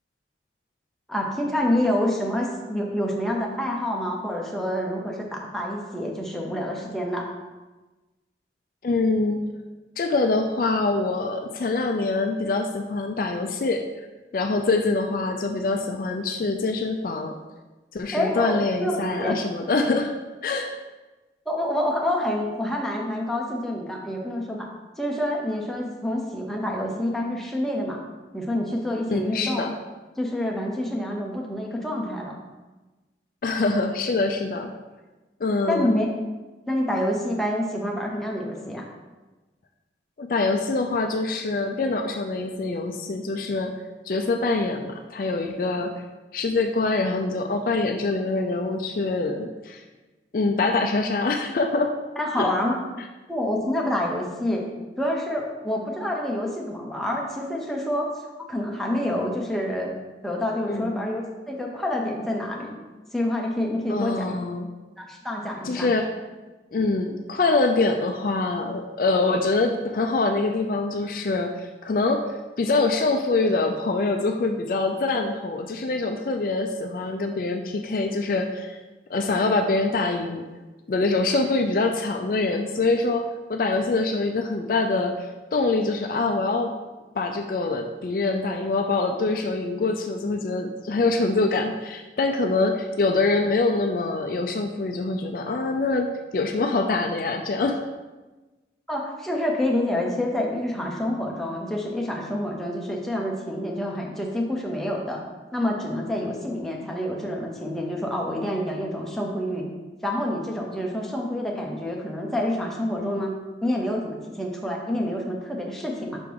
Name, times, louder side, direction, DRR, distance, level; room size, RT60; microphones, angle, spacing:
voice 1, 1.1-7.3 18.1-19.3 21.5-24.7 25.0-28.0 28.3-29.7 30.2-32.4 35.6-36.1 36.7-38.8 52.2-52.8 53.3-54.6 55.0-58.1 58.5-59.9 60.2-62.8 63.1-64.4 65.0-65.9 98.9-105.2 105.5-109.7 110.0-113.3 113.6-116.2, left 1 dB, ahead, -2 dB, 0.8 m, -27 dB
voice 2, 8.8-9.4 10.0-13.8 14.3-17.4 17.9-20.1 20.4-20.7 29.1-29.7 33.4-34.7 35.4-35.9 40.2-43.7 44.1-45.9 46.3-49.8 50.3-51.9 52.4-52.5 60.7-61.0 63.9-64.7 65.6-66.1 66.7-72.2 72.6-78.8 79.1-80.4 80.9-85.1 85.5-86.7 87.2-97.8 113.0-113.3, left 3 dB, 50° left, 5 dB, 0.4 m, -24 dB
6.0 x 3.7 x 4.6 m, 1.2 s
head